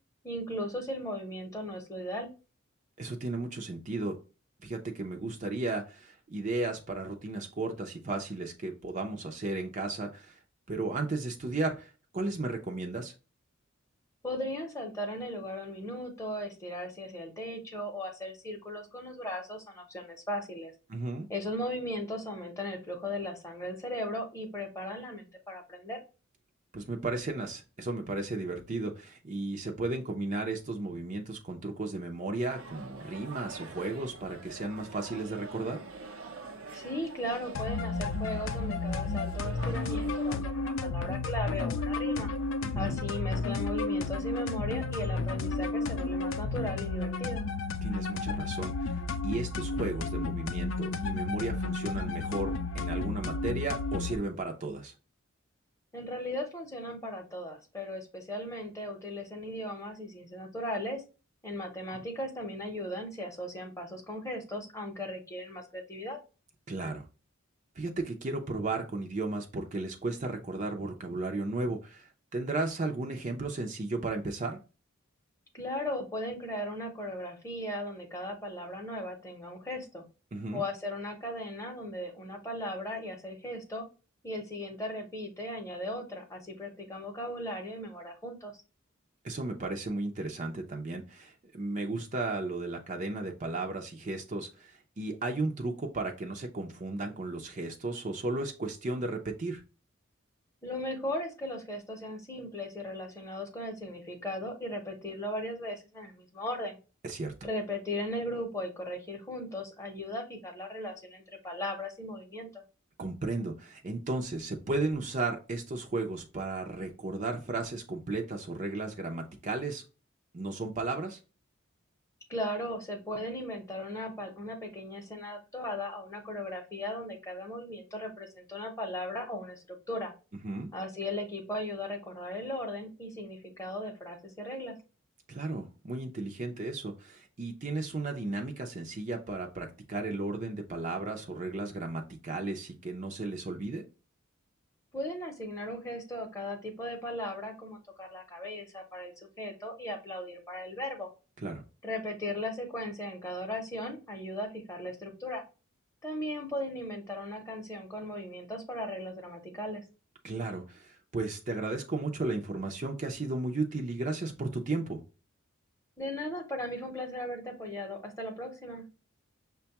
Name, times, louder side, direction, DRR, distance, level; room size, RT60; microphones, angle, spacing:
voice 1, 0.2-2.3 14.2-20.7 21.3-26.0 36.7-42.3 42.7-47.4 55.9-61.0 61.4-66.2 75.5-80.0 80.5-83.8 84.2-88.5 100.6-106.8 107.4-112.6 122.3-130.1 130.7-134.7 144.9-151.1 151.8-155.4 156.0-159.8 166.0-168.8, left 1 dB, 15° left, 3 dB, 0.8 m, -37 dB
voice 2, 3.0-4.2 4.6-10.4 10.7-13.1 20.9-21.3 26.7-35.8 42.6-43.0 47.8-49.0 49.2-54.9 61.9-62.0 66.7-67.1 67.8-74.6 80.3-80.6 89.2-99.6 107.0-107.3 113.0-119.8 120.3-121.2 130.4-130.7 135.3-143.8 151.4-151.6 160.2-165.0, right 2 dB, 35° right, 3 dB, 0.5 m, -34 dB
sound 1, 32.5-40.4, right 4 dB, 80° right, 0.7 m, -46 dB
sound 2, 37.5-54.2, left 3 dB, 65° left, 0.5 m, -32 dB
6.0 x 2.3 x 2.8 m, 0.32 s
head